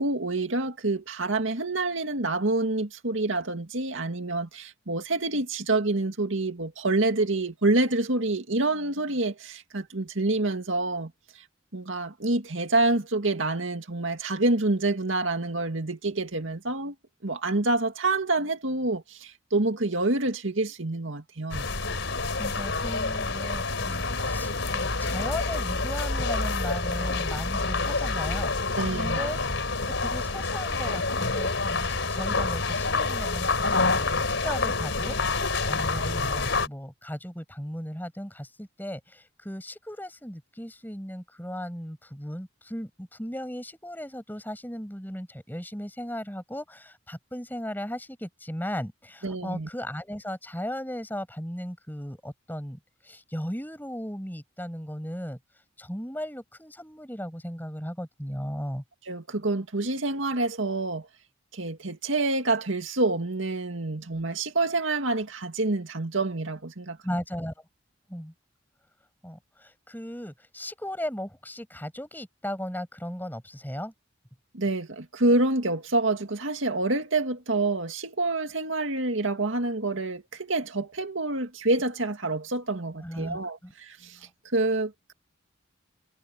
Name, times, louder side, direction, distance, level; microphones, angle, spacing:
voice 1, 0.0-11.1 11.4-11.5 11.7-16.9 17.2-21.7 28.8-29.2 49.2-49.7 59.1-61.1 61.5-67.0 74.5-84.2 84.5-85.1, right 2 dB, 80° right, 2.2 m, -27 dB
sound 1, 21.5-36.7, left 3 dB, 70° left, 3.9 m, -27 dB
voice 2, 22.4-28.5 28.9-29.4 29.9-55.4 55.8-58.8 67.0-67.5 68.1-68.3 69.2-73.9 83.0-83.7, equal, 10° left, 5.9 m, -36 dB
head